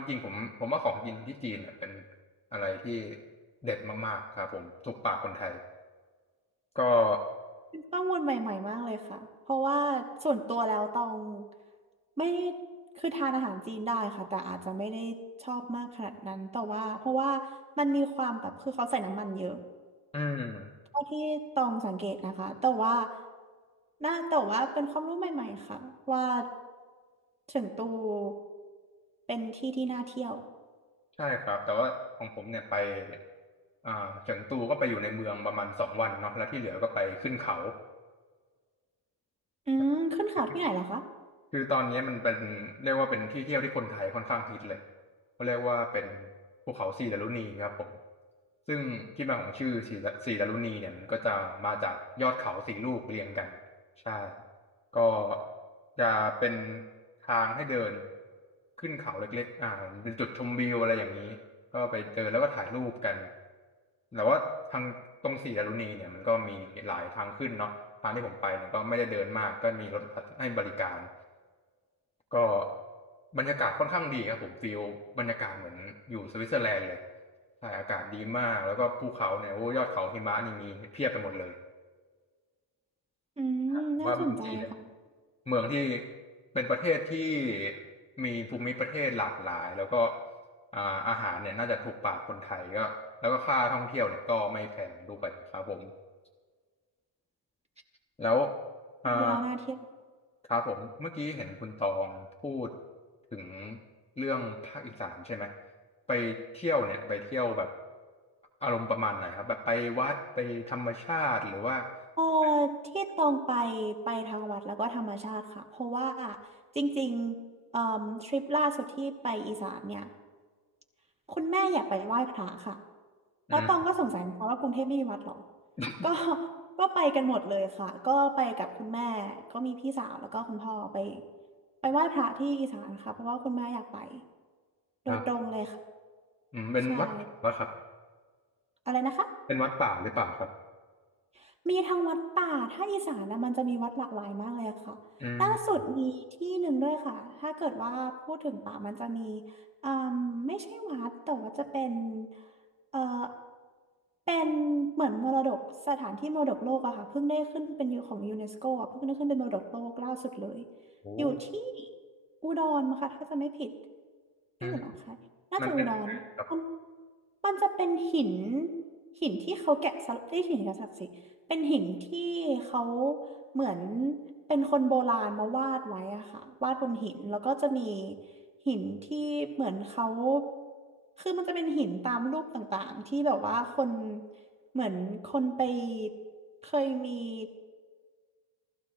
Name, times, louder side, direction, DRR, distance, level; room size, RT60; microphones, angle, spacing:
voice 1, 0.0-2.0 2.5-3.2 3.6-5.6 6.7-7.2 20.1-20.7 31.2-33.2 33.8-37.8 41.5-44.8 45.4-46.2 46.7-47.9 48.7-53.6 54.0-54.3 54.9-55.4 56.0-56.8 57.2-58.0 58.8-61.4 61.7-63.3 64.1-64.9 65.2-67.8 68.0-71.1 72.3-72.7 73.3-77.0 77.6-81.6 83.7-84.7 85.5-86.0 86.5-87.8 88.2-90.2 90.7-93.0 93.2-95.9 98.2-98.5 99.0-99.4 100.5-102.7 103.3-103.8 104.2-105.5 106.1-107.7 108.6-111.9 123.6-123.7 125.8-126.1 135.1-135.2 136.5-137.1 137.4-137.7 139.5-140.5 145.2-145.6 161.0-161.4 164.6-164.8 165.6-166.5, left 2 dB, 15° left, 2 dB, 0.7 m, -32 dB
voice 2, 7.7-11.4 12.2-12.5 13.0-17.4 17.8-19.6 20.9-23.1 24.0-26.5 27.5-28.3 29.3-30.4 39.7-41.0 83.4-84.9 99.1-99.8 112.2-116.4 116.7-117.4 117.7-120.1 121.3-122.8 123.5-125.4 126.0-126.4 126.8-131.2 131.8-134.2 135.1-135.8 136.9-137.2 138.9-139.3 141.4-145.0 145.4-149.6 149.8-152.3 152.9-153.3 154.3-155.6 155.9-160.7 161.2-161.9 162.4-163.7 164.6-165.2 165.5-166.2 166.5-166.7 167.4-168.7 169.2-171.1 171.5-173.2 173.5-174.2 174.5-178.2 178.7-180.4 181.2-184.2 184.7-186.1 186.6-187.5, right 2 dB, 15° right, 4 dB, 1.3 m, -31 dB
28.5 x 14.5 x 2.4 m, 1.5 s
wide cardioid pair, 165°, 44 cm